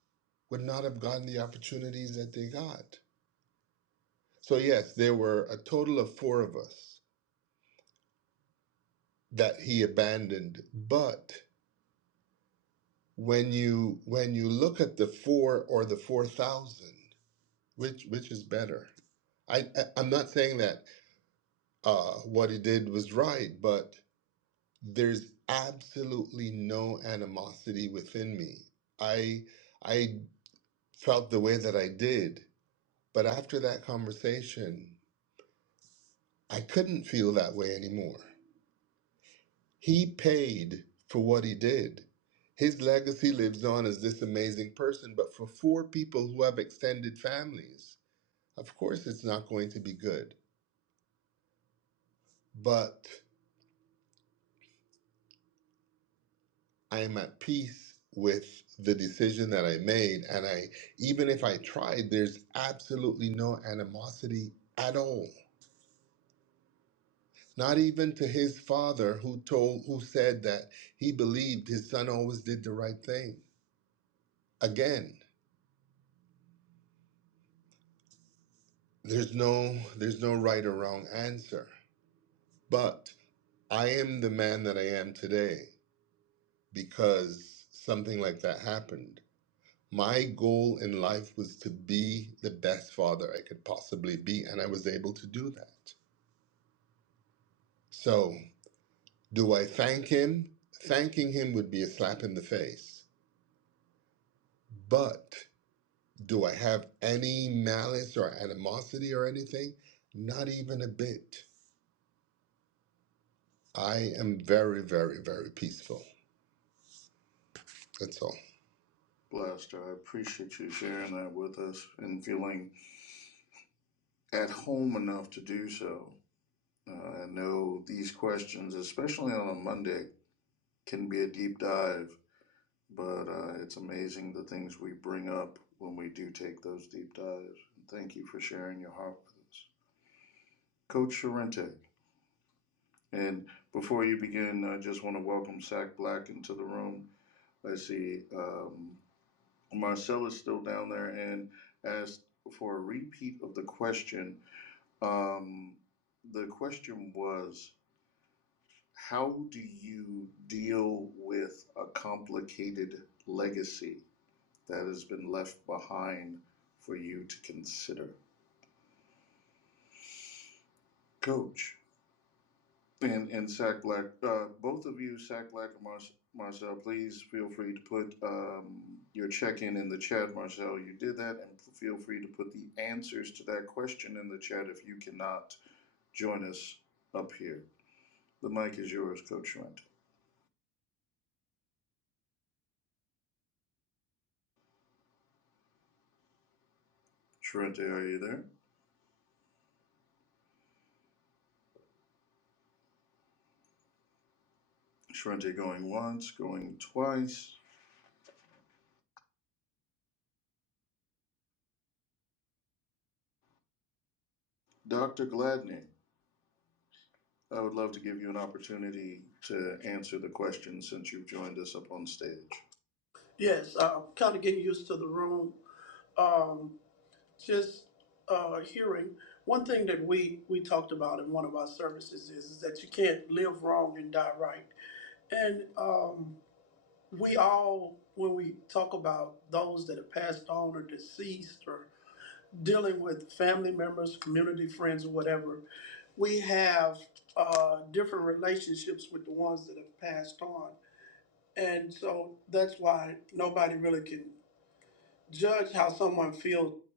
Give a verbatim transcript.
would not have gotten the opportunities that they got. So yes, there were a total of four of us that he abandoned. But when you when you look at the four or the four thousand, which which is better? I, I I'm not saying that uh, what he did was right, but there's absolutely no animosity within me. I I felt the way that I did, but after that conversation, I couldn't feel that way anymore. He paid for what he did. His legacy lives on as this amazing person, but for four people who have extended families, of course it's not going to be good. But I am at peace with the decision that I made, and I, even if I tried, there's absolutely no animosity at all. Not even to his father, who told, who said that he believed his son always did the right thing. Again, there's no, there's no right or wrong answer. But I am the man that I am today because something like that happened. My goal in life was to be the best father I could possibly be, and I was able to do that. So, do I thank him? Thanking him would be a slap in the face. But do I have any malice or animosity or anything? Not even a bit. I am very, very, very peaceful. That's all. Blessed. I appreciate you sharing that with us and feeling at home enough to do so. Uh, I know these questions, especially on a Monday, can be a deep dive, but uh, it's amazing the things we bring up when we do take those deep dives. Thank you for sharing your heart with us. Coach Charente. And before you begin, I just want to welcome Sack Black into the room. I see um, Marcella's still down there and asked for a repeat of the question. Um, the question was, how do you deal with a complicated legacy that has been left behind for you to consider? Coach. And, and Sack Black, uh, both of you, Sack Black and Mar- Marcel, please feel free to put um, your check-in in the chat. Marcel, you did that, and feel free to put the answers to that question in the chat if you cannot join us up here. The mic is yours, Coach Charente. Charente, are you there? Charente going once, going twice. Doctor Gladney, I would love to give you an opportunity to answer the question since you've joined us up on stage. Yes, I'm kind of getting used to the room. Um, just uh, hearing one thing that we, we talked about in one of our services is, is that you can't live wrong and die right. And um, we all, when we talk about those that have passed on or deceased or dealing with family members, community friends, or whatever, we have uh, different relationships with the ones that have passed on. And so that's why nobody really can judge how someone feels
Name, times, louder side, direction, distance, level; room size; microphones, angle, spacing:
voice 1, 0.5-2.8 4.4-7.0 9.3-11.4 13.2-16.9 17.8-18.9 19.5-21.0 21.8-23.9 24.8-28.6 29.0-29.4 29.8-30.3 31.0-32.3 33.1-34.9 36.5-38.3 39.8-40.8 41.1-42.0 42.6-47.9 48.6-50.3 52.5-53.2 56.9-64.5 64.8-65.3 67.6-73.4 74.6-75.1 79.0-81.8 82.7-83.1 83.7-85.7 86.7-89.1 89.9-95.6 97.9-98.5 99.3-100.5 100.8-103.0 104.9-105.4 106.2-109.7 110.1-111.4 113.7-116.1 116.9-117.0 117.7-118.5, right 11 dB, 45° right, 0.5 m, -31 dB
voice 2, 119.3-123.6 124.3-126.1 126.9-130.0 130.9-132.1 132.9-135.5 135.8-139.1 139.5-139.7 140.2-140.3 140.9-141.7 143.1-147.0 147.6-149.0 149.7-152.2 152.4-155.7 156.2-157.7 158.9-164.0 164.7-166.4 166.9-168.1 169.9-170.6 171.2-171.7 173.0-176.1 176.3-185.7 186.1-186.7 187.1-187.6 188.4-189.7 197.4-198.4 205.1-207.8 214.8-215.8 216.9-217.0 217.5-222.6, left 6 dB, 85° left, 1.4 m, -37 dB
voice 3, 223.1-226.7 227.4-227.8 228.3-236.3 237.1-237.9 238.2-247.0 247.4-250.7 251.0-251.2 251.6-254.3 255.3-256.7, left 3 dB, 50° left, 1.3 m, -32 dB
8.7 x 3.1 x 4.5 m
cardioid pair, 145°, 33 cm